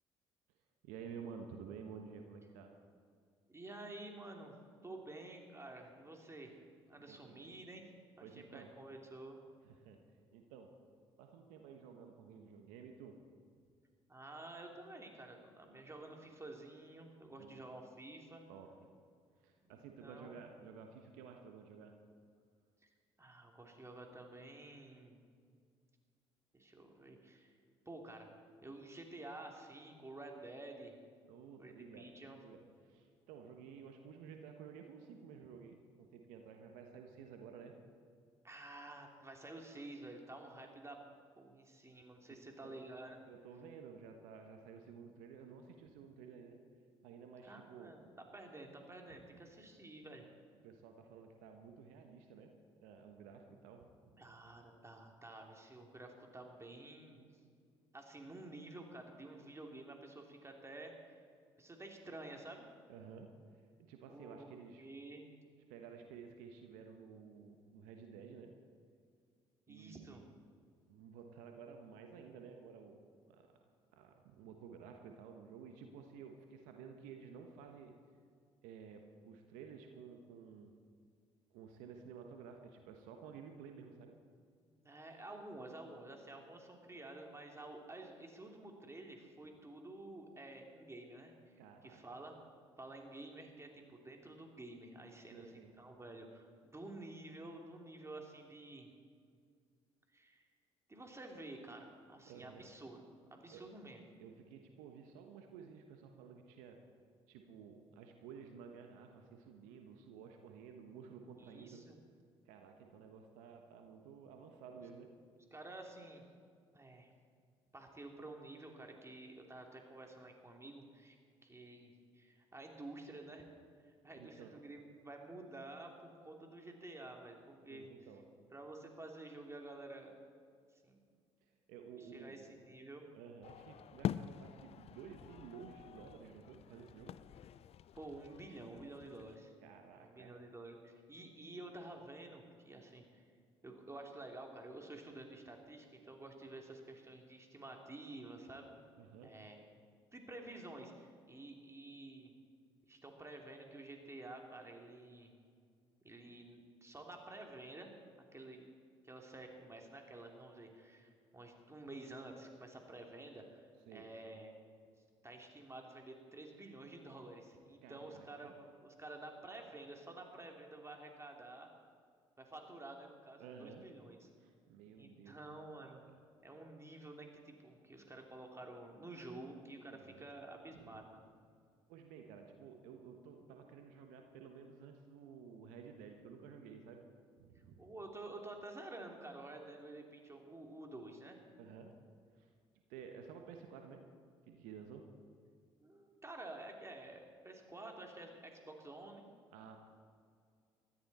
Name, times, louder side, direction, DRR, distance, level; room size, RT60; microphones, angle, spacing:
voice 1, 0.8-2.7 6.9-7.6 8.2-8.7 9.6-10.8 11.2-13.2 17.4-17.7 18.5-18.9 19.4-22.0 31.3-37.8 42.3-42.8 43.2-46.6 47.0-47.9 49.1-49.2 50.6-54.4 62.9-63.4 63.8-64.8 65.7-68.5 69.7-70.2 70.9-73.6 73.9-78.0 78.6-80.8 81.5-84.1 91.6-92.2 95.3-95.8 102.3-102.7 103.5-103.7 104.2-106.8 107.3-111.8 112.4-115.1 124.1-124.6 127.7-128.3 131.4-132.5 133.1-137.2 139.6-140.4 149.0-149.4 163.9-164.1 167.8-168.5 173.4-173.9 174.4-176.2 179.9-180.3 180.7-181.0 181.9-187.0 187.4-187.8 191.6-192.0 192.3-192.5 192.9-194.0 194.5-195.1 199.5-199.9, right 6 dB, 75° right, 4 dB, 1.2 m, -53 dB
voice 2, 3.5-4.5 4.8-6.6 6.9-7.9 8.2-9.4 14.1-18.4 19.7-20.3 22.8-22.9 23.2-25.2 26.5-27.6 27.8-28.3 28.6-31.0 31.6-32.4 38.4-41.0 41.4-43.2 47.4-48.0 48.3-50.3 54.2-57.3 57.9-61.2 61.6-62.7 64.1-64.5 64.8-65.3 69.7-70.2 84.6-92.3 92.8-98.9 100.1-100.5 100.9-103.0 103.3-104.0 111.4-112.0 115.5-116.2 116.7-117.1 117.7-121.2 121.4-123.4 123.8-127.9 128.5-130.1 130.8-131.0 132.1-133.0 137.9-139.5 139.9-143.2 143.6-148.7 149.2-149.6 150.1-152.3 152.8-155.3 156.0-157.9 158.3-158.7 159.0-164.5 165.2-171.7 172.4-174.3 174.9-176.0 176.4-181.2 187.8-191.4 195.8-199.3, right 2 dB, 20° right, 2 dB, 3.1 m, -51 dB
sound 1, 133.4-139.4, left 10 dB, 50° left, 0.4 m, -46 dB
19.0 x 14.0 x 4.3 m, 2.1 s
hypercardioid pair, 50°, 14 cm